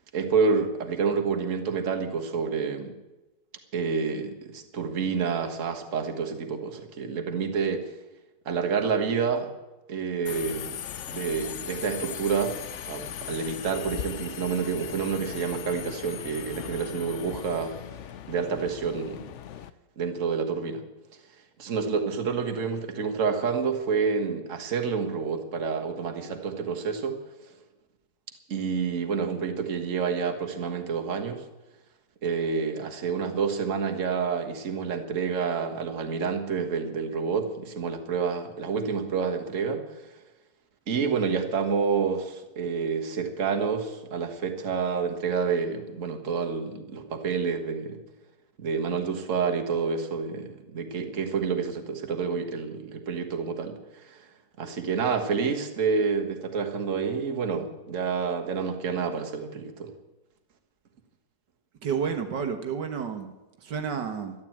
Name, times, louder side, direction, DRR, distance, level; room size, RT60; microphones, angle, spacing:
voice 1, 0.1-2.9 3.7-7.9 8.5-9.5 9.9-10.7 11.1-12.6 12.8-17.8 18.3-19.2 20.0-20.8 21.6-27.2 27.4-27.5 28.5-31.4 32.2-39.8 40.9-48.0 48.6-54.2 54.6-59.9, right 5 dB, 50° right, 4 dB, 1.8 m, -28 dB
Subway metro underground, 10.2-19.7, left 10 dB, 60° left, 0.8 m, -38 dB
voice 2, 61.8-63.3 63.6-64.3, right 6 dB, 80° right, 6 dB, 1.9 m, -30 dB
12.5 x 12.0 x 8.7 m, 1.1 s
omnidirectional pair, 1.8 m